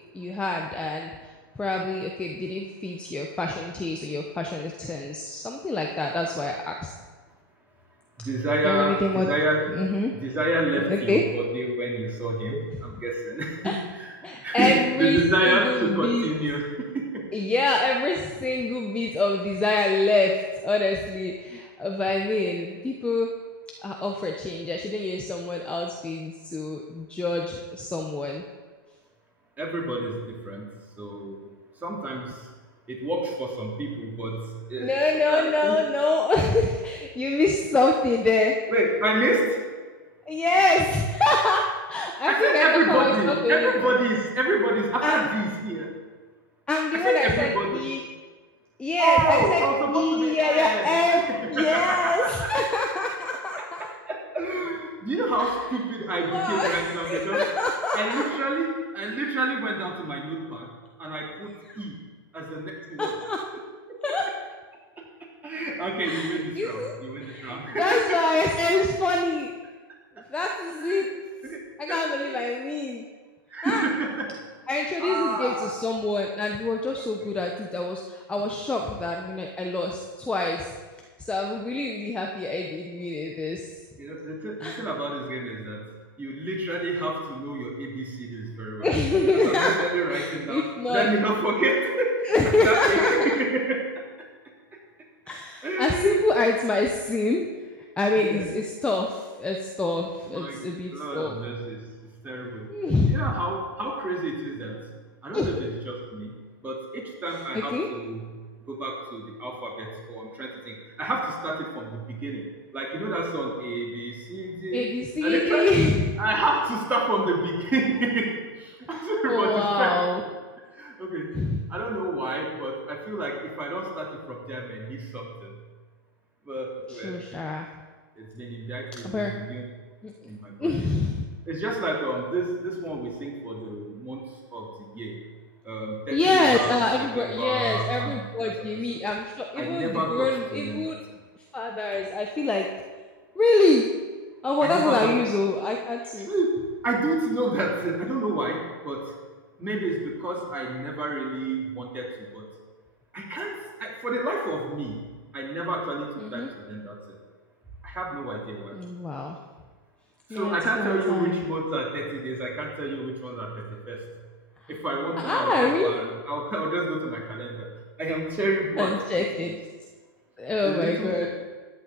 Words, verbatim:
you had and probably okay didn't fit your fashion taste or your fashion sense, something like that. That's why I asked. Do you have Desire, anything more? desire, Mm-hmm. desire left your Okay. body when you saw him. I'm guessing the Every desire to single bit, continue. yeah, every single bit of desire left. Honestly, but I mean, people are up for change. I shouldn't use someone outfit to judge someone. Everybody's different, so sometimes it works for some people, but No, uh, no, I think. no, no. You missed something there. Wait, I missed. Yes. I I think I said got myself everybody. in. Everybody's. Everybody's after I'm, this here. I'm the I one said that said everybody. E. Yes, I Oh, I said was supposed to be E. Yeah, yeah, F. Yes. Do you know how stupid I became right now? Because I literally, I literally went down to my notepad and I put E as the next word. Okay, you win this round. You win this round. That's why I said it's funny. That is it. I can't believe I win. Ah, I introduced this game to Ah, someone and he was just so good at it. I was I was shocked that you know, I lost twice. So I'm really really happy I did win this. you know, the, th- the thing about this game is that you literally have to know your A B C Ds very well. Because I'm literally writing down. If Let not, me not forget. I start thinking. as simple as it might seem, I mean it's, it's tough. It's tough. My It's a bit God of tough. mercy, it's, it's terrible. You know how, how crazy it is that I don't know if it's just me, but each time I have Okay. to go back to the alphabet or I'm trying to think, I have to start it from the beginning. Like you know that song A B C A B D. I C literally D. I have to start from the beginning. Oh But it's fair. wow. Okay. I don't know why, but I feel like if I don't start it from there, I miss something. But well, Sure, sure. it's been imbibed, it's been But imbued in my body. It's just like um this this one we sing for the months of the year. Um, thirty yes, bars, uh, hundred everybody, yes, bars, and everybody. Me, I'm sure. I Even the never got grown, to learn even that thing. fathers. I feel like really. Oh, well, I that's never what I use. got. Oh, I can't see. See, I don't know that thing. I don't know why, but maybe it's because I never really wanted to. But I can't. I, for the life of me, I never actually took time to Mm-hmm. learn that thing. I have no idea why. Wow. So I Nice, can't tell nice, you nice. which ones are thirty days. I can't tell you which ones are thirty-first. If I want to know, I'll Ah, go really? and I'll, I'll just go to my calendar. I am terrible at And check it. it. Oh my god. Little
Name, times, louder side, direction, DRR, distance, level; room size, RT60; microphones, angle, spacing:
voice 1, 0.1-1.1 1.6-6.9 8.6-9.3 9.7-10.1 10.9-11.2 12.5-12.6 13.6-13.8 14.2-16.3 17.3-23.3 23.8-28.4 34.8-38.5 40.3-43.7 45.0-45.3 46.7-48.0 48.8-49.6 49.9-51.2 51.5-53.9 56.2-58.2 61.7-61.8 63.0-63.4 64.0-64.3 66.0-66.9 67.2-69.5 70.3-71.1 71.8-73.1 73.6-73.8 74.7-80.7 81.3-83.6 84.6-84.8 88.8-89.8 90.1-91.1 92.2-93.3 95.3-97.4 98.0-101.3 102.7-103.2 105.3-105.7 107.5-107.9 114.7-116.1 118.9-119.0 119.3-120.2 121.3-121.6 126.9-127.7 129.0-129.3 130.0-130.1 130.6-131.2 136.1-141.0 141.5-142.7 143.3-143.9 144.4-146.3 156.2-156.5 158.7-159.4 160.3-161.4 165.2-166.0 168.8-169.6 170.4-171.3, left 2 dB, 10° left, 1 dB, 1.0 m, -25 dB
voice 2, 8.2-9.7 10.2-17.3 29.6-30.7 31.0-31.5 31.8-32.5 32.9-34.9 35.3-35.8 38.7-39.7 42.3-46.0 46.9-47.8 49.0-50.9 51.2-52.5 53.8-57.5 57.9-60.7 61.0-62.0 62.3-63.1 63.5-63.6 65.4-68.2 70.8-71.1 71.4-71.6 71.9-72.4 73.5-74.4 75.0-75.7 77.0-77.3 84.0-85.9 86.2-88.9 89.4-94.0 95.6-96.2 98.1-98.5 100.3-100.6 100.9-101.8 102.2-102.7 103.0-104.8 105.2-106.3 106.6-108.2 108.7-114.9 115.2-115.7 116.2-120.1 120.7-121.3 121.7-125.5 126.5-127.2 128.2-129.6 130.2-130.9 131.5-134.2 134.5-135.2 135.6-136.7 137.2-138.5 139.6-140.9 144.6-145.1 146.2-149.1 149.6-152.5 153.1-155.0 155.3-157.0 157.8-158.8 160.3-164.0 164.7-167.7 168.0-169.5 170.6-171.3, right 1 dB, 15° right, -2 dB, 3.0 m, -28 dB
13.5 x 10.0 x 4.0 m, 1.4 s
hypercardioid pair, 115°, 12 cm